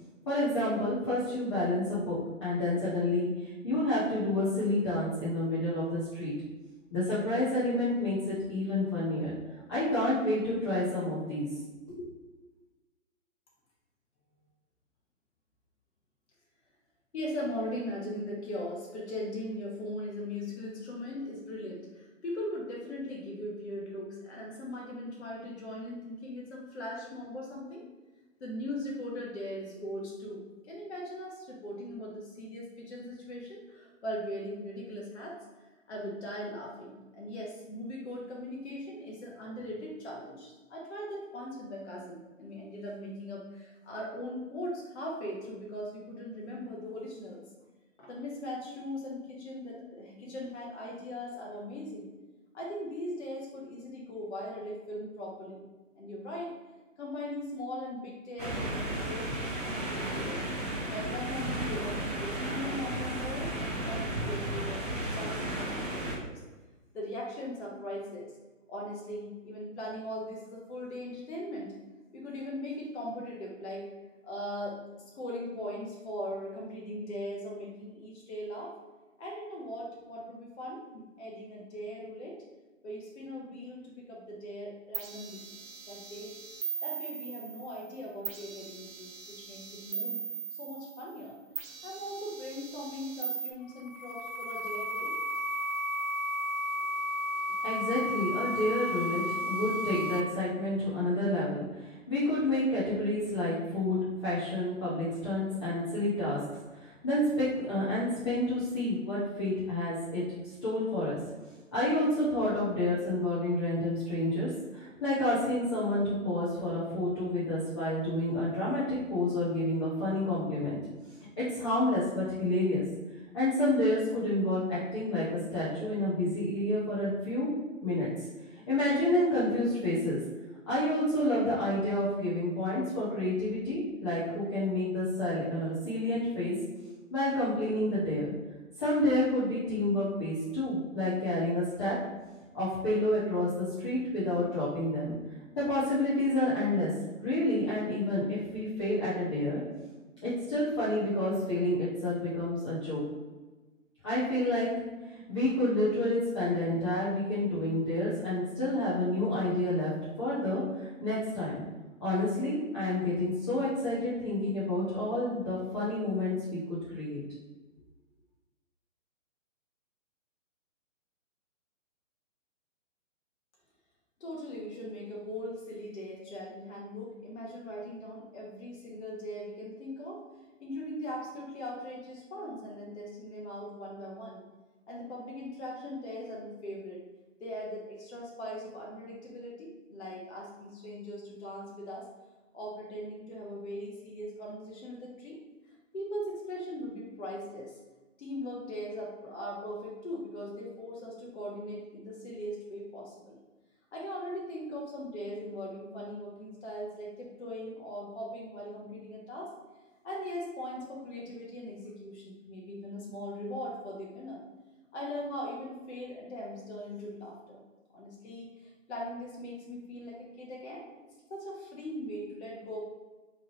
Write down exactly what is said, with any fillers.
For example, first you balance a book and then suddenly you have to do a silly dance in the middle of the street. The surprise element makes it even funnier. I can't wait to try some of these. Yes, I'm already imagining the chaos. Pretending your phone is a musical instrument is brilliant. People would definitely give you weird looks, and some might even try to join in thinking it's a flash mob or something. The news reporter there is gold too. Can you imagine us reporting about the serious kitchen situation while wearing ridiculous hats? I would die laughing. And yes, movie code communication is an underrated challenge. I tried that once with my cousin, and we ended up making up our own codes halfway through because we couldn't remember the originals. The mismatched rooms and kitchen that kitchen had ideas are amazing. I think these days could easily go viral if filmed properly. And you're right, combining small and big dares is a great idea. Like one moment you are praising your mother, next day you are shouting at the neighbors. The reactions are priceless. Honestly, even planning all this is a full day entertainment. We could even make it competitive, like uh, scoring points for completing dares or making each day laugh. And you know what? What would be fun? Adding a dare roulette where you spin a wheel to pick up the dare randomly that day. That way, we have no idea what we are getting into, which makes it more so much funnier. I'm also brainstorming costumes and props for a dare day. Exactly, a dare roulette would take the excitement to another level. We could make categories like food, fashion, public stunts, and silly tasks, then spin, uh, and spin to see what fate has it stole for us. I also thought of dares involving random strangers, like asking someone to pose for a photo with us while doing a dramatic pose or giving a funny compliment. It's harmless but hilarious, and some dares could involve acting like a statue in a busy area for a few minutes. Imagining confused faces. I also love the idea of giving points for creativity, like who can make the sil- uh, salient face while completing the dare. Some dare could be teamwork based too, like carrying a stack of pillow across the street without dropping them. The possibilities are endless, really, and even if we fail at a dare, it's still funny because failing itself becomes a joke. I feel like we could literally spend the entire weekend doing dares and still have a new idea left for the next time. Honestly, I am getting so excited thinking about all the funny moments we could create. Totally, we should make a whole silly days challenge handbook. Imagine writing down every single day we can think of, including the absolutely outrageous ones, and then testing them out one by one. And the public interaction days are my favorite. They add that extra spice of unpredictability, like asking strangers to dance with us or pretending to have a very serious conversation with a tree. People's expression would be priceless. Teamwork days are, are perfect too because they force us to coordinate in the silliest way possible. I can already think of some days involving funny walking styles like tiptoeing or hopping while completing a task. And yes, points for creativity and execution, maybe even a small reward for the winner. I love how even failed attempts turn into laughter. Honestly, planning this makes me feel like a kid again. It's such a freeing way to let go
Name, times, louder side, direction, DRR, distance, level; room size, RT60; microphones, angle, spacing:
voice 1, 0.3-6.3 6.9-9.3 9.7-11.5 12.0-12.1 97.6-106.4 106.7-111.2 111.7-120.8 121.4-122.8 123.3-127.5 127.8-128.1 128.5-130.2 130.7-136.5 137.1-138.3 138.8-141.9 142.5-145.1 145.5-146.9 147.2-149.6 150.2-153.0 154.0-154.7 155.1-159.9 160.2-161.6 162.0-167.2, left 1 dB, 20° left, -10 dB, 0.6 m, -29 dB
voice 2, 17.1-27.8 28.4-35.4 35.9-47.5 48.0-52.1 52.5-55.6 56.0-56.5 57.0-60.4 60.9-66.4 66.9-68.3 68.7-71.7 72.1-73.9 74.2-78.8 79.2-82.4 82.8-85.5 85.8-86.4 86.8-90.3 90.6-91.4 91.8-95.1 174.2-180.2 180.6-184.4 184.9-187.0 187.4-192.1 192.5-195.4 195.9-197.8 198.2-203.4 203.9-209.5 210.0-214.4 214.9-217.6 217.9-220.9 221.3-222.8, left 1 dB, 55° left, -2 dB, 0.8 m, -40 dB
sound 1, 58.4-66.2, right 1 dB, 30° right, 0.8 m, -34 dB
sound 2, 84.9-87.9 88.2-91.2 91.5-93.5, right 6 dB, 75° right, 0.7 m, -40 dB
sound 3, 93.7-100.2, left 1 dB, 80° left, 0.6 m, -33 dB
3.6 x 3.0 x 3.1 m, 1.2 s
figure-of-eight pair, 145°, 40 cm